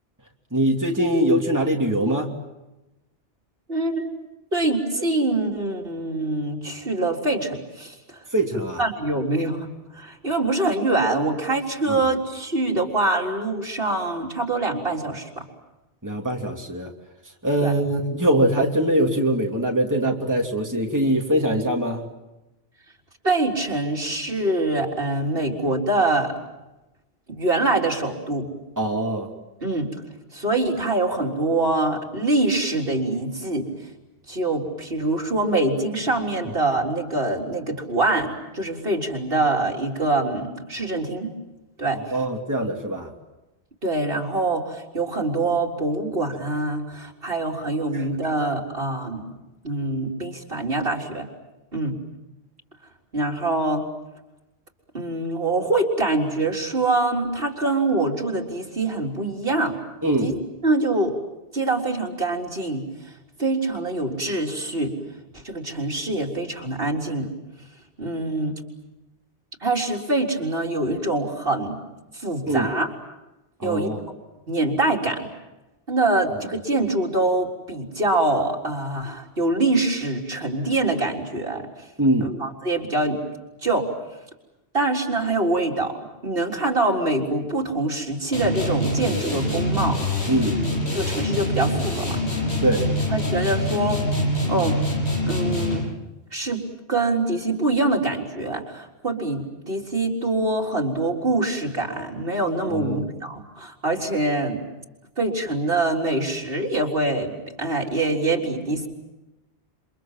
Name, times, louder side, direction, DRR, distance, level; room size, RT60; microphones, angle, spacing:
voice 1, 0.5-2.3 8.3-8.8 11.9-12.0 16.0-16.9 17.4-22.0 28.8-29.3 42.1-43.1 47.9-48.1 60.0-60.3 72.5-72.7 73.6-74.0 82.0-82.3 90.3-90.6 92.6-92.9 102.7-103.0, right 1 dB, 15° right, 0 dB, 2.9 m, -22 dB
voice 2, 3.7-4.1 4.5-8.2 8.8-15.4 17.6-17.7 23.2-26.3 27.3-28.5 29.6-29.9 30.3-33.7 34.3-41.3 41.8-42.2 43.8-49.4 49.6-51.3 51.7-52.0 53.1-53.8 54.9-59.8 60.2-60.3 60.6-61.1 61.5-63.1 63.4-64.9 65.4-67.3 68.0-68.6 69.6-71.8 72.1-72.9 73.6-73.9 74.5-75.3 75.9-81.7 82.2-83.2 83.6-83.9 84.7-90.3 90.9-92.2 93.1-94.0 94.5-94.8 95.3-95.8 96.3-104.6 105.2-108.9, right 2 dB, 60° right, 0 dB, 4.1 m, -24 dB
sound 1, 88.3-96.0, left 1 dB, 85° left, 7.9 m, -25 dB
29.0 x 26.5 x 7.5 m, 1.0 s
omnidirectional pair, 1.1 m